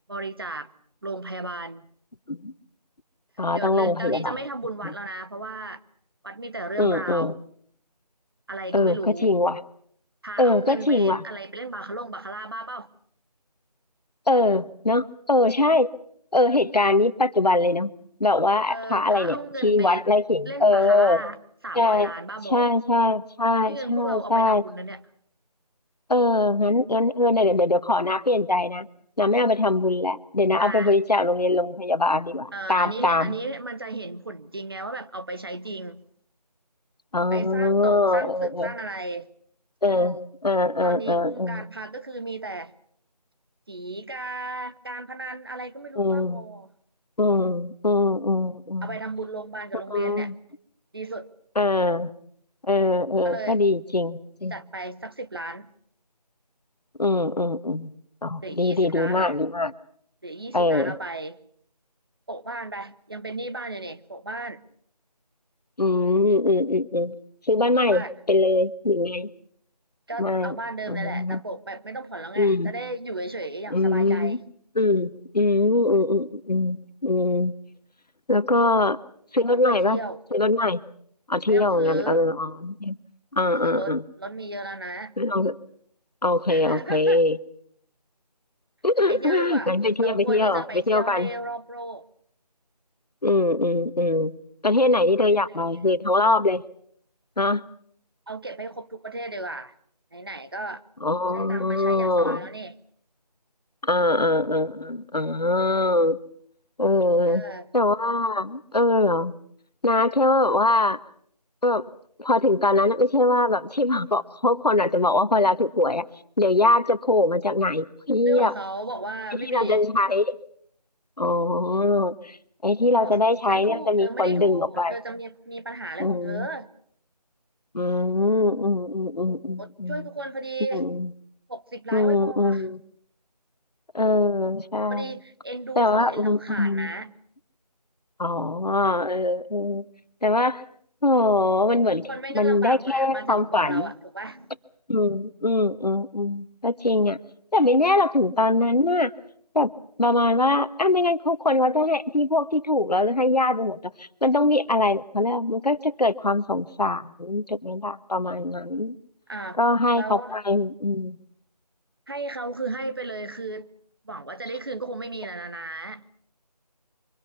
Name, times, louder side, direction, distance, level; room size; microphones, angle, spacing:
voice 1, 0.1-0.7 1.0-1.9 3.5-5.8 6.2-7.4 8.5-9.3 10.2-12.9 18.7-20.1 20.4-21.4 21.6-22.7 23.7-25.0 30.6-31.0 32.5-36.0 37.3-39.3 40.8-42.7 43.7-46.7 48.8-50.3 50.9-51.3 53.2-53.6 54.5-55.7 58.4-59.4 60.2-61.4 62.3-64.6 67.9-68.1 70.1-74.4 78.6-78.7 79.5-80.2 81.5-82.2 83.4-85.2 86.5-87.2 89.1-89.7 90.0-92.1 98.3-99.7 100.1-100.8 101.3-102.7 107.3-107.7 118.2-119.8 123.0-123.2 123.5-126.7 129.2-130.8 131.5-132.7 134.9-137.1 142.1-144.6 159.3-159.6 159.9-160.3 162.1-163.7 164.0-166.0, right 2 dB, 35° right, 1.0 m, -35 dB
voice 2, 3.4-4.3 4.8-4.9 6.8-7.3 8.7-9.6 10.4-11.2 14.3-15.9 16.3-17.9 18.2-21.2 21.7-22.1 22.5-24.6 26.1-28.9 29.2-33.4 37.1-38.7 39.8-41.6 46.0-46.5 47.2-49.0 49.9-50.3 51.5-52.1 52.7-54.6 57.0-57.9 58.2-59.7 60.5-60.9 65.8-67.1 67.5-69.3 70.2-70.5 70.9-71.4 72.4-72.8 73.7-74.4 74.8-77.5 78.3-79.0 79.3-80.0 80.3-80.8 81.3-83.0 83.3-84.0 85.2-85.6 86.2-87.4 88.8-91.3 93.2-94.3 94.6-96.6 97.4-97.6 101.0-102.5 103.8-106.2 106.8-107.4 107.7-109.3 109.8-111.0 111.6-111.8 112.2-116.0 116.4-118.5 119.5-120.4 121.2-122.4 122.6-124.9 126.0-126.5 127.7-130.1 130.7-131.1 131.9-132.8 133.9-135.1 135.8-136.9 138.2-139.8 140.2-140.6 141.0-143.9 144.9-147.2 147.5-149.1 149.5-149.7 150.0-159.0 159.6-161.2, left 2 dB, 70° left, 1.4 m, -22 dB
25.0 x 24.0 x 7.0 m
figure-of-eight pair, 165°, 21 cm